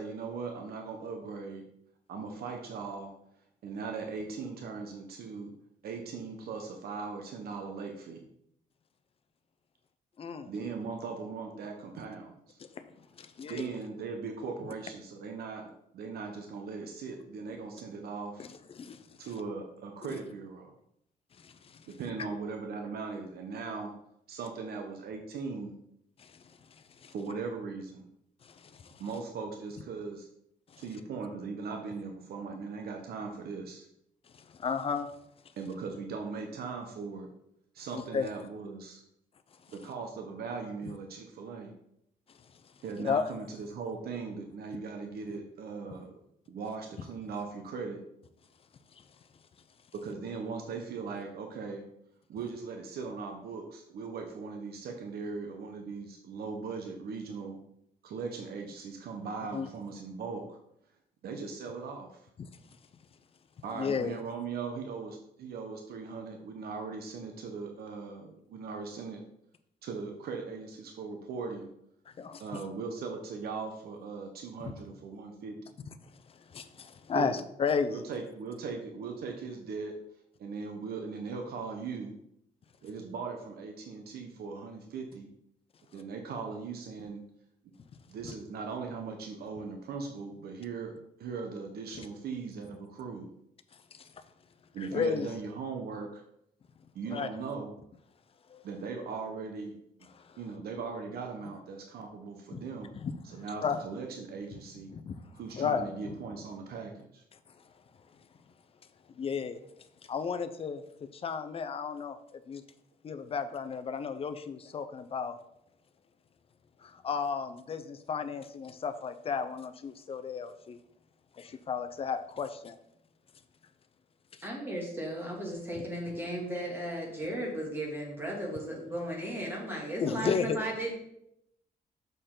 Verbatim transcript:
You know what? I'm not gonna upgrade. I'm gonna fight y'all. And now that eighteen turns into eighteen plus a five or ten dollar late fee. Mm. Then month over month that compounds. Yeah. Then they're a big corporation, so they not they not just gonna let it sit. Then they gonna send it off to a, a credit bureau, depending on whatever that amount is. And now something that was eighteen, for whatever reason, most folks just because, to your point, because even I've been there before, I'm like, man, I ain't got time for this. Uh-huh. And because we don't make time for it, something okay. that was the cost of a value meal at Chick-fil-A has now come into this whole thing that now you got to get it uh, washed or cleaned off your credit. Because then once they feel like, okay, we'll just let it sit on our books, we'll wait for one of these secondary or one of these low budget regional collection agencies come buy them from us in bulk, they just sell it off. All right, yeah. man, Romeo, he owes he owes three hundred. We done already sent it to the uh, we done already sent it to the credit agencies for reporting. Uh, we'll sell it to y'all for uh, two hundred or for one fifty. That's crazy. We'll take we'll take it. We'll take his debt, and then we'll and then they'll call you. They just bought it from A T and T for one hundred fifty. Then they calling you saying, this is not only how much you owe in the principal, but here here are the additional fees that have accrued. And if you haven't done your homework, you right. don't know that they've already, you know, they've already got an amount that's comparable for them. So now it's right. a collection agency who's trying right. to get points on the package. Yeah, I wanted to, to chime in. I don't know if you, you have a background there, but I know Yoshi was talking about um, business financing and stuff like that. I don't know if she was still there or she, if she probably still had a question. I'm here still. I was just taking in the game that uh, Jared was giving. Brother was going in. I'm like, it's like if I didn't.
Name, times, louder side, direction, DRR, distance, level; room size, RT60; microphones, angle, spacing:
voice 1, 0.0-1.6 2.1-3.1 3.6-5.5 5.8-8.2 10.4-12.6 13.5-18.5 19.2-20.7 22.0-23.9 24.3-25.8 27.1-28.1 29.0-30.3 30.8-33.9 35.6-37.3 37.7-39.0 39.7-41.7 42.8-46.1 46.5-48.0 49.9-51.8 52.3-57.6 58.0-60.6 61.2-62.2 63.6-69.2 69.8-71.7 72.4-75.7 77.1-77.4 77.9-79.9 80.4-82.1 82.8-85.3 85.9-87.2 88.1-90.9 91.2-93.3 94.7-96.2 96.9-97.7 98.6-99.8 100.4-102.9 103.2-104.9 105.3-107.2, right 4 dB, 80° right, 3 dB, 1.0 m, -39 dB
voice 2, 10.2-10.5 13.4-13.7 18.8-19.0 34.6-35.1 38.1-38.3 43.0-43.2 59.5-59.7 63.8-64.2 72.2-72.4 76.5-76.6 77.1-77.9 94.9-95.3 97.1-97.3 102.5-102.6 103.0-103.1 103.6-103.8 104.9-105.1 105.5-106.2 109.2-109.6 110.1-110.8 111.2-112.1 112.5-112.6 113.0-115.3 117.0-120.8 121.4-122.7 130.0-130.6, left 6 dB, 35° left, 9 dB, 0.6 m, -32 dB
voice 3, 124.4-130.9, right 1 dB, 15° right, -2 dB, 2.4 m, -35 dB
6.7 x 6.6 x 3.8 m, 0.76 s
wide cardioid pair, 155°, 16 cm